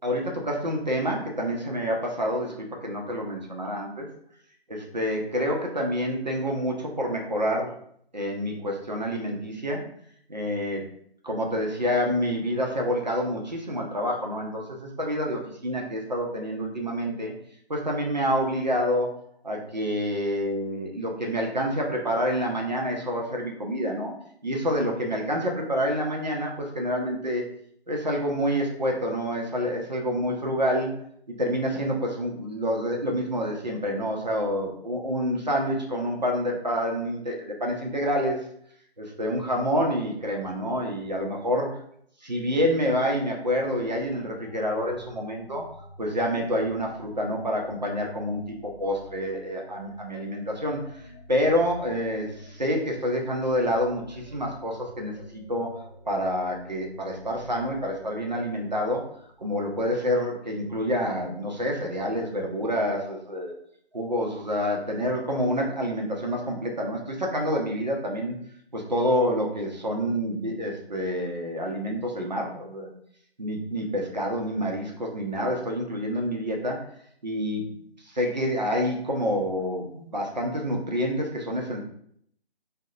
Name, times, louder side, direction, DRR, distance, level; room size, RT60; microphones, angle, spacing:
voice 1, 0.0-4.0 4.7-7.8 8.1-9.8 10.3-10.9 11.2-17.3 17.7-19.2 19.4-24.1 24.4-27.5 27.9-31.0 31.3-38.4 39.0-41.8 42.2-45.7 46.0-59.1 59.4-63.5 63.9-68.4 68.7-72.9 73.4-76.8 77.2-77.6 78.2-81.8, equal, 45° right, 0 dB, 0.4 m, -28 dB
sound 1, 43.6-59.9, equal, 45° left, 0.5 m, -50 dB
2.7 x 2.0 x 2.3 m, 0.67 s
figure-of-eight pair, 165°, 32 cm